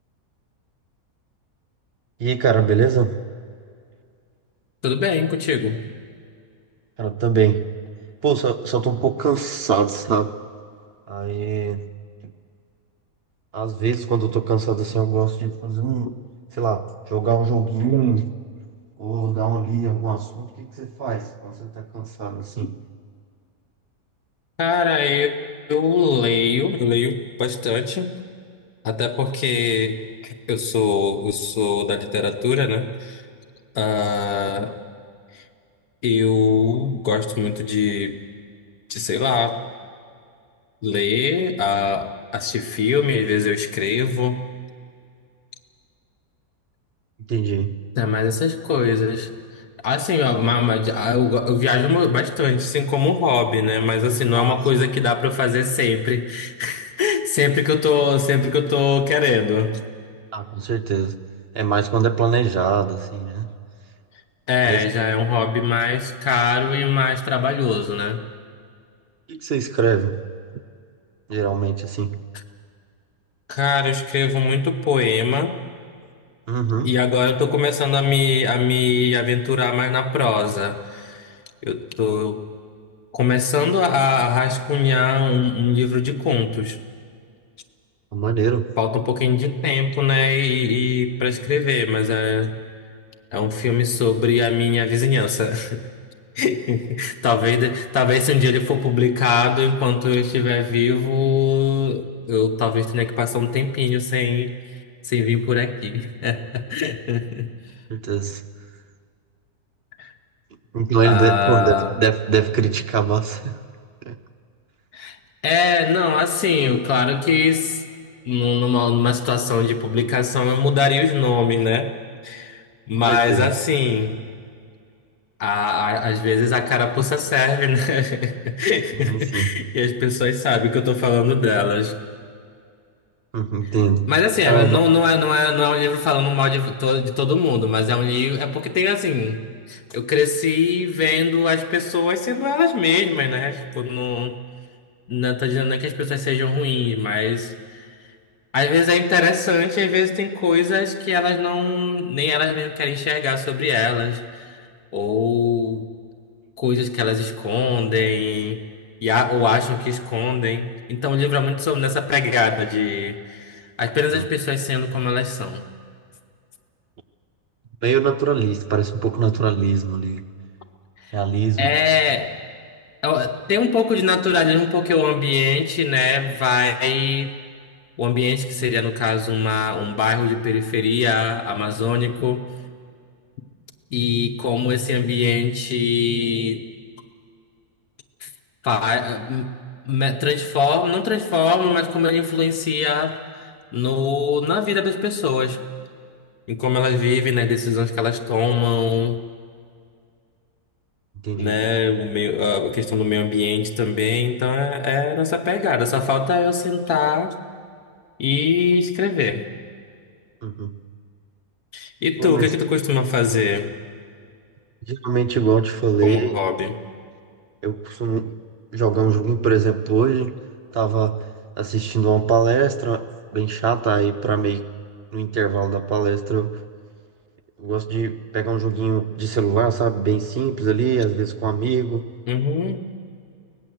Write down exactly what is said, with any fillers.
E aí, cara, beleza? Tudo bem contigo? Cara, também. Pô, só, só tô um pouco cansado, sabe? Aí, às vezes, quando eu tô cansado assim, eu gosto de fazer um, sei lá, jogar um joguinho ou dar um li em algum assunto. O que que você faz quando você tá cansado assim? Cara, eu, eu leio, eu leio bastante, até porque eu sou, eu sou da literatura, né? Ah, eu gosto muito de, de, sei lá, ler, ah, assistir filme, às vezes eu escrevo, Entendi. é mais essas coisas. Assim, ó, ma- ma- ah, eu, eu viajo bastante, assim, como um hobby, né? Mas assim, não é uma coisa que dá pra eu fazer sempre. Sempre que eu tô, sempre que eu tô querendo. Ah, com certeza. É mais quando é planejado, assim, né? É, Mas já é um hobby mais caro e mais trabalhoso, né? o que que você escreve, geralmente, assim? Cara, eu escrevo muito poema e Uhum. agora eu tô começando a me, a me aventurar mais na prosa. Eu tô começando a rascunhar um, um livro de contos. Maneiro. Falta um pouquinho de tempo, né, e, e para escrever, mas é, é um filme sobre a minha vizinhança. Talvez, talvez se um dia ele for publicado, enquanto eu estiver vivo, eu talvez tenha que passar um tempinho sem, sem vir por aqui. Certeza. Então ele deve, pô, deve, Ah, deve, deve criticar bastante. é, não, assim, claro que s- nu- numa, numa situação de publicação eu mudaria os nomes, né? Mas Certeza. assim, a- a- às vezes a carapuça serve, né? Sim, sim. E as pessoas sabem que eu tô falando delas. Uhum, entendo. Mas assim, é, É, não, não é, não é, não é um livro falando mal de, to- de todo mundo, mas é um livro. É porque tem assim. Eu cresci vendo as pessoas sendo elas mesmas, né? Tipo, não, não tô dizendo nem que as pessoas sejam ruins, mas às vezes é interessante, às vezes tem coisas que elas não. Nem elas mesmo querem enxergar sobre elas. Ou coisas que elas escondem, e a- ou acham que escondem. Então o livro é muito sobre nessa pegada de apenas as pessoas sendo como elas são. meio naturalista, parece um pouco naturalismo ali. Realismo. É, é- tem um pouco de naturalismo porque o ambiente, né, vai. O ambiente que seria, no caso, uma, um bairro de periferia amazônico, e como esse ambiente fa- me- transforma, não transforma, mas como ele influencia no, na vida das pessoas, em como elas vivem, nas decisões que elas tomam, Entendi. né, o meio, a questão do meio ambiente também. Então é, é nessa pegada. Só falta eu sentar e escrever. Uhum. E tu, Pô, o que que mas tu costuma fazer geralmente, igual eu te como um falei, hobby? eu costumo jogar um joguinho, por exemplo, hoje tava assistindo uma palestra bem chata, aí para meio no intervalo da palestra eu eu gosto de pegar um joguinho de celular, sabe, bem simples ali, às vezes com um amigo. Uhum.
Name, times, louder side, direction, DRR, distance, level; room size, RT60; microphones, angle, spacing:
voice 1, 2.2-3.2 7.0-7.7 8.2-10.3 11.1-11.9 13.5-16.1 16.6-18.3 19.0-22.8 47.3-47.7 54.3-54.6 60.3-61.2 61.5-63.5 64.6-64.8 69.3-70.2 71.3-72.2 76.5-76.9 88.1-88.7 107.9-108.4 110.7-113.6 114.1-114.2 123.1-123.5 129.1-129.5 133.3-134.1 134.4-134.8 164.1-164.3 167.8-170.2 171.1-171.7 201.2-201.6 210.4-210.8 212.2-212.5 214.9-216.4 217.6-218.3 218.7-220.3 220.7-221.3 221.6-224.7 225.1-226.6 227.6-232.1, right 7 dB, 50° right, 12 dB, 0.8 m, -21 dB
voice 2, 4.8-5.8 24.6-25.3 25.7-28.1 28.8-30.0 30.2-33.2 33.7-34.7 36.0-38.2 38.9-39.6 40.8-44.4 48.0-49.3 49.8-59.8 64.5-68.2 72.3-72.4 73.5-75.5 76.8-81.3 81.6-82.4 83.1-86.8 88.8-92.5 93.3-95.8 96.4-104.5 105.0-107.5 110.0-110.1 111.0-111.9 114.9-115.2 115.4-117.8 118.3-121.9 122.2-122.6 122.9-124.2 125.4-131.9 133.6-133.7 134.1-139.4 139.7-144.4 145.1-147.8 148.5-154.5 154.9-155.9 156.6-158.6 159.0-165.6 171.0-171.1 171.6-172.3 173.0-177.3 178.0-182.4 183.9-186.7 188.2-188.3 188.6-189.5 189.9-193.2 193.7-195.6 196.5-199.2 201.4-207.3 208.2-209.4 211.7-213.7 216.0-216.7 232.3-232.8, left 6 dB, 75° left, 8 dB, 1.5 m, -21 dB
24.0 x 18.5 x 7.7 m, 2.3 s
omnidirectional pair, 1.7 m